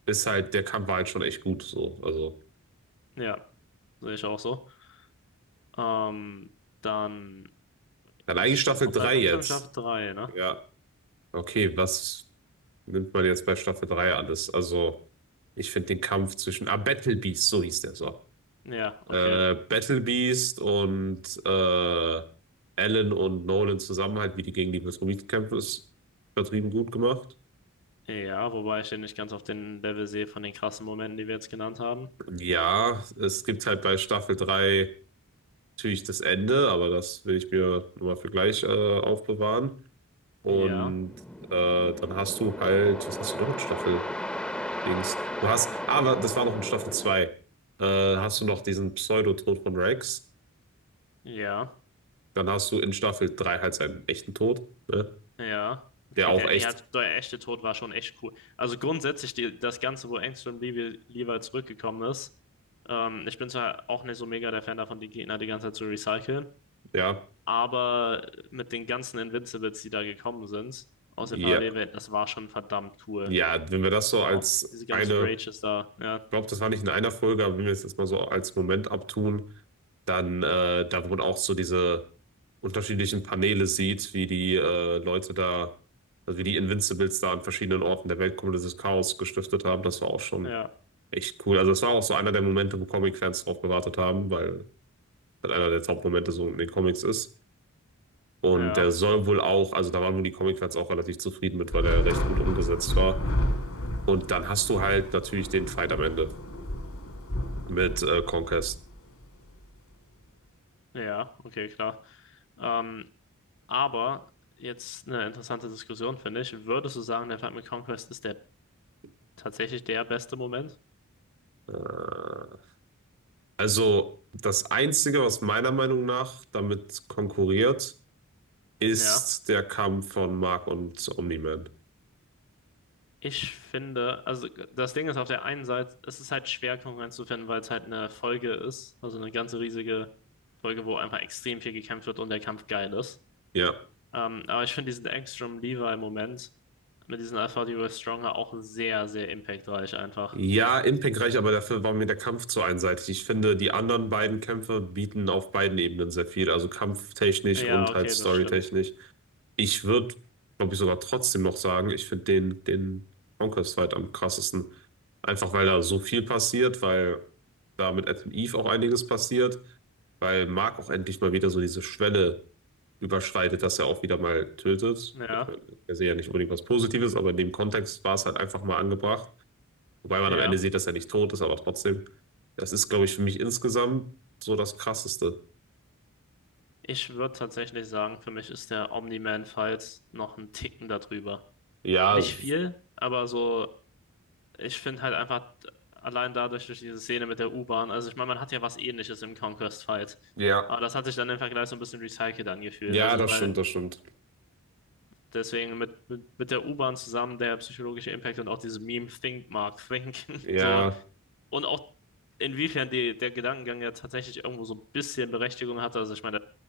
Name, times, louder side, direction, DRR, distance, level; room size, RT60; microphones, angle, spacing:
voice 1, 0.1-2.3 8.3-9.6 10.3-10.5 11.3-12.2 12.9-14.9 15.6-18.1 19.1-22.2 22.8-25.8 26.4-27.2 32.3-34.9 35.8-39.7 40.4-41.1 41.5-44.0 44.9-47.3 47.8-50.2 52.4-54.6 54.9-55.1 56.2-56.6 66.9-67.2 71.3-71.6 73.3-75.3 76.3-79.4 80.1-82.0 82.6-85.7 86.3-90.5 91.1-94.6 95.4-97.3 98.4-103.2 104.1-106.3 107.7-108.7 121.7-122.5 123.6-124.1 124.4-126.8 127.2-127.9 128.8-131.6 143.5-143.7 150.3-158.9 159.6-160.0 160.6-163.0 163.4-164.6 165.2-167.2 167.8-169.5 170.2-172.3 173.0-175.1 175.5-175.6 175.9-179.2 180.0-182.0 182.6-184.1 184.4-185.3 191.8-192.3 200.4-200.6 202.9-203.9 210.5-210.9, right 3 dB, 70° right, 8 dB, 1.1 m, -26 dB
voice 2, 4.0-4.6 5.8-6.5 6.8-7.5 8.5-8.6 9.0-10.3 18.6-19.4 28.1-32.1 40.5-40.9 48.4-48.6 51.2-51.7 55.4-55.8 56.4-62.3 62.8-66.5 67.5-68.2 68.5-70.8 71.2-73.3 74.3-74.4 74.7-76.2 90.4-90.7 98.5-98.8 110.9-112.2 112.6-113.1 113.7-114.2 114.6-118.4 119.4-120.7 128.9-129.2 133.2-140.1 140.6-143.2 144.1-146.5 147.1-150.4 157.5-158.6 175.1-175.5 180.3-180.5 186.9-191.4 192.1-192.7 193.0-193.7 194.6-195.4 196.0-200.1 200.7-203.5 205.3-210.8 211.5-211.8 212.4-216.4, left 5 dB, 60° left, 9 dB, 0.8 m, -32 dB
sound 1, 40.9-47.1, left 1 dB, 5° left, 0.7 m, -35 dB
Thunder / Rain, 101.7-109.2, left 1 dB, 80° left, 3.0 m, -30 dB
18.5 x 13.0 x 4.1 m, 0.35 s
head